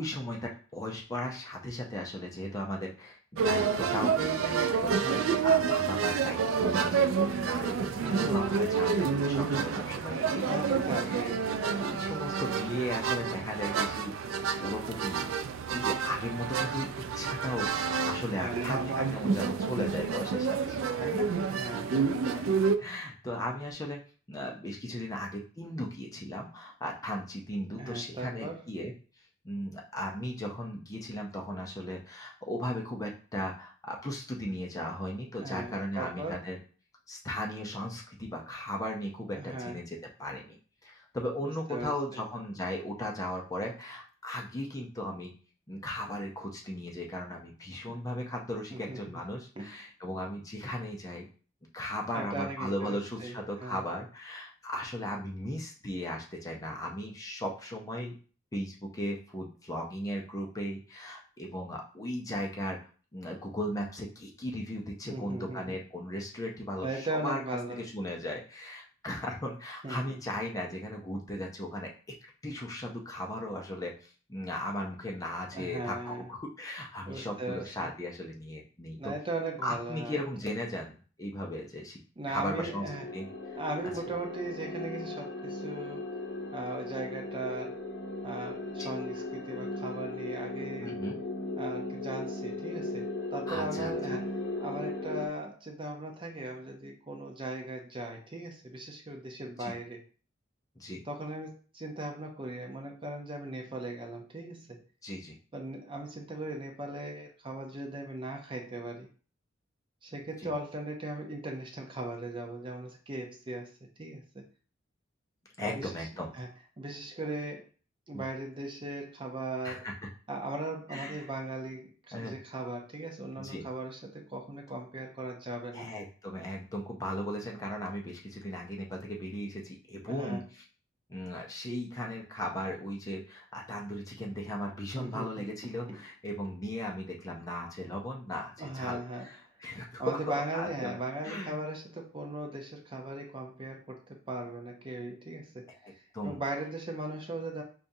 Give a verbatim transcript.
ওই সময় তার বয়স বাড়ার সাথে, সাথে আসলে যেহেতু আমাদের দায়িত্বটাও সমস্ত মিলিয়ে আসলে দেখা যায় আগের মতো কিন্তু ইচ্ছাটাও আসলে কেমন যেন চলে যায় বয়সের সাথে। তো আমি আসলে বেশ কিছুদিন আগে তিন্দু গিয়েছিলাম, থানচি তিন্দু। তো হ্যাঁ, সেখানে তারপর? গিয়ে উম আমি যখন গিয়েছিলাম তখন আসলে ওভাবে খুব একটা আ প্রস্তুতি নিয়ে যাওয়া হয়নি। তো যার হ্যাঁ, কারণে আমি তারপর? তাদের স্থানীয় সংস্কৃতি বা খাবার নিয়ে খুব একটা হ্যাঁ, জেনে যেতে পারিনি। তবে অন্য বুঝতে কোথাও পেরেছি। যখন যাই ওটা যাওয়ার পরে আগে কিন্তু আমি উম খাবারের খোঁজটি নিয়ে যাই। কারণ আমি ভীষণভাবে খাদ্যরসিক একজন মানুষ এবং আমি যেখানেই যাই খাবার এটা আমার অনেক ভালো, ভালো ইন্টারেস্টিং। সুস্বাদু হ্যাঁ, খাবার আসলে আমি মিস দিয়ে আসতে চাই না। আমি সবসময় Facebook এ ফুড ভ্লগিং এর গ্রুপে এবং আ ওই জায়গার উম Google Maps এ কে কি রিভিউ দিচ্ছে, কোন দোকানের, কোন রেস্টুরেন্টটি ভালো এটা অনেক সবার কাছ ভালো। থেকে শুনে যাই। কারণ আমি চাই না যেখানে ঘুরতে যাচ্ছি ওখানে একটি সুস্বাদু খাবারও আসলে উম আমার মুখে না যেয়ে হ্যাঁ, থাকুক। আমি বুঝতে সবগুলোর পারছি। স্বাদই আসলে নিয়ে নেই। না, তো এটা অনেক ভালো। আপনি কি হ্যাঁ। এরকম জেনে যান এইভাবে যে সি না, খাবার আমি বা অ্যা সংস্কৃতি? আমি আচ্ছা। মোটামুটি যেখানে গেছি সবকিছু আ ওই জায়গাটার আ জি। সংস্কৃতি বা খাবার নিয়ে আগে হুম, হুম। আ আরকি জানছি। ঠিক আছে? তারপর আচ্ছা, আমার আচ্ছা। হ্যাঁ, আমার একটা চিন্তাভাবনা থাকে আমি যদি কোনো জায়গায় যাই, ঠিক আছে? বিশেষ করে দেশের জি, বাইরে। জি, তখন আমি চিন্তা ভাবনা করি মনে করেন যে আমি নেপালে গেলাম, ঠিক আছে? জি, জি। তো নে আমি চিন্তা করি নেপালের খাবার যদি আমি না খাইতে পারি, জি। সেক্ষেত্রে অল্টারনেটিভ আমি ইন্টারন্যাশনাল খাবারে যাবো। যেমন হচ্ছে কে এফ সি আছে, ঠিক আছে? একদম, বিশেষ একদম। হ্যাঁ, বিশেষ করে হুম। বাইরের দেশের খাবার আ আমরা আমাদের বাঙালি খা হ্যাঁ, যে খাবার, ঠিক আছে? অন্যান্য জি। খাবারের সাথে কখনোই কম্পেয়ার করা যাবে না। একদম, একদম খুব ভালো বলেছেন। কারণ আমি বেশ কিছুদিন আগে নেপাল থেকে বেরিয়ে এসেছি এবং হ্যাঁ। উম আ সেইখানের খাবার ওই যে আ তান্দুরি চিকেন দেখে আমার ভীষণ ভালো লেগেছিল এবং নিয়ে আমি দেখলাম না আছে লবণ, না আছে ঝাল। হ্যাঁ, হ্যাঁ। আমাদের বাঙালি হ্যাঁ, আসলে বাঙালি খাবারের সাথে কোনো দেশের খাবারই কম্পেয়ার করতে পারবে না কেউই, ঠিক আছে? এবং একদম বাইরের দেশের মানুষরাও যদি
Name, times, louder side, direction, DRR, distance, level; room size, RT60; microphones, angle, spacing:
voice 1, 0.0-10.6 11.0-11.3 11.8-14.3 14.6-15.2 15.7-21.7 22.3-24.0 24.3-36.6 37.1-40.6 40.8-45.3 45.7-51.3 51.7-58.2 58.5-62.8 63.1-67.4 67.7-71.9 72.2-79.1 79.6-82.0 82.3-82.8 83.1-83.6 88.8-88.9 90.8-91.2 93.5-94.2 99.6-99.7 100.8-101.0 105.0-105.4 110.4-110.5 115.6-116.3 119.6-120.1 120.9-121.3 122.1-122.3 123.4-123.7 125.7-130.6 131.1-141.0 141.2-141.5 145.8-146.4, left 1 dB, 15° left, 0 dB, 0.5 m, -37 dB
sound 1, 3.4-22.8, right 6 dB, 90° right, 0.3 m, -29 dB
voice 2, 4.9-5.3 8.0-8.5 10.4-11.5 18.3-18.9 21.5-22.2 27.8-28.6 35.4-36.4 39.3-39.8 41.4-41.9 48.7-49.2 49.6-49.7 52.1-53.8 65.1-65.8 66.8-67.9 69.8-70.2 75.5-76.3 77.1-77.9 79.0-80.2 82.2-83.0 83.5-86.1 86.5-87.8 88.2-91.0 91.6-94.3 94.6-100.0 101.1-104.8 105.5-109.1 110.0-114.2 115.6-116.1 116.3-116.5 116.8-117.7 118.1-119.9 120.3-125.9 130.1-130.4 134.9-135.5 135.9-136.0 138.6-139.3 140.0-147.6, right 2 dB, 25° right, 2 dB, 0.6 m, -38 dB
sound 2, 82.5-95.3, left 2 dB, 60° left, 0.7 m, -37 dB
5.2 x 2.3 x 2.6 m, 0.39 s
head